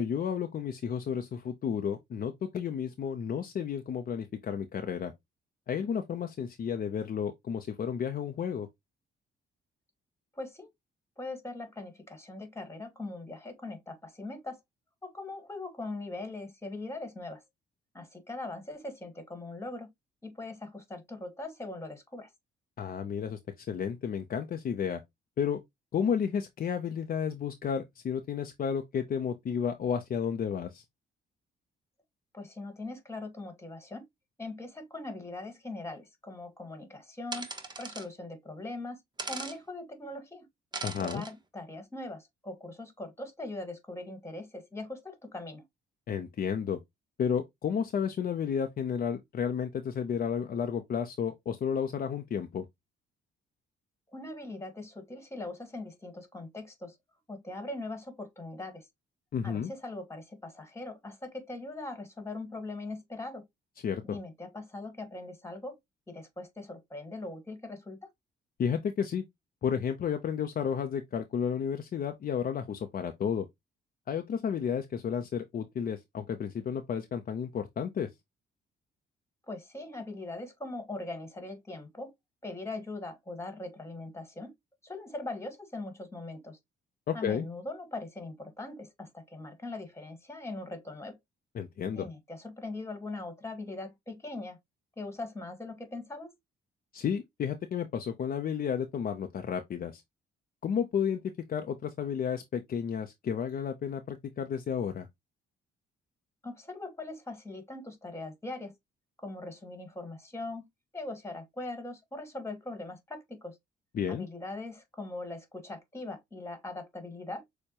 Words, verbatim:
Yo hablo con mis hijos sobre su futuro, noto que yo mismo no sé bien cómo planificar mi carrera. ¿Hay alguna forma sencilla de verlo como si fuera un viaje o un juego? Pues sí, puedes ver la planificación de carrera como un viaje con etapas y metas, o como un juego con niveles y habilidades nuevas. Así cada avance se siente como un logro y puedes ajustar tu ruta según lo descubras. Ah, mira, eso está excelente, me encanta esa idea. Pero, ¿cómo eliges qué habilidades buscar si no tienes claro qué te motiva o hacia dónde vas? Pues si no tienes claro tu motivación, empieza con habilidades generales como comunicación, resolución de problemas o manejo de tecnología. Ajá, Probar tareas nuevas o cursos cortos te ayuda a descubrir intereses y ajustar tu camino. entiendo. Pero, ¿cómo sabes si una habilidad general realmente te servirá a lar- a largo plazo o solo la usarás un tiempo? Una habilidad es útil si la usas en distintos contextos o te abre nuevas oportunidades. A Ujú, veces algo parece pasajero hasta que te ayuda a resolver un problema inesperado. cierto. Dime, ¿te ha pasado que aprendes algo y después te sorprende lo útil que resulta? Fíjate que sí. Por ejemplo, yo aprendí a usar hojas de cálculo en la universidad y ahora las uso para todo. Hay otras habilidades que suelen ser útiles, aunque al principio no parezcan tan importantes. Pues sí, habilidades como organizar el tiempo, pedir ayuda o dar retroalimentación suelen ser valiosas en muchos momentos. A Ok, menudo no parecen importantes hasta que marcan la diferencia en un reto nuevo. entiendo. Dime, ¿te ha sorprendido alguna otra habilidad pequeña que usas más de lo que pensabas? Sí, fíjate que me pasó con la habilidad de tomar notas rápidas. ¿Cómo puedo identificar otras habilidades pequeñas que valgan la pena practicar desde ahora? Observa cuáles facilitan tus tareas diarias, como resumir información, negociar acuerdos o resolver problemas prácticos. Bien, Habilidades como la escucha activa y la adaptabilidad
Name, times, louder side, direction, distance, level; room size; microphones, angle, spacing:
voice 1, 0.0-5.1 5.7-8.7 22.8-25.0 25.4-25.6 25.9-30.8 40.8-41.2 46.1-46.8 47.2-52.6 59.3-59.7 63.8-64.2 68.6-69.2 69.6-73.5 74.1-78.1 87.1-87.5 91.5-92.1 96.9-100.0 100.6-101.2 101.5-105.1 113.9-114.3, left 7 dB, 45° left, 0.6 m, -32 dB
voice 2, 10.4-10.7 11.2-14.6 15.0-17.4 17.9-19.9 20.2-22.3 32.3-34.1 34.4-37.5 37.8-39.0 39.3-40.5 41.0-45.6 54.1-56.9 57.3-58.9 59.4-63.5 64.0-65.8 66.1-68.1 79.5-82.1 82.4-84.5 84.8-86.6 87.1-91.2 91.9-94.6 95.0-96.3 106.4-108.7 109.2-110.7 110.9-113.6 114.1-117.4, left 2 dB, 15° left, 1.5 m, -41 dB
Dropping ring on table, 37.3-38.1 39.2-39.6 40.7-41.3, right 3 dB, 20° right, 0.9 m, -39 dB
6.5 x 2.2 x 2.9 m
cardioid pair, 90°, 20 cm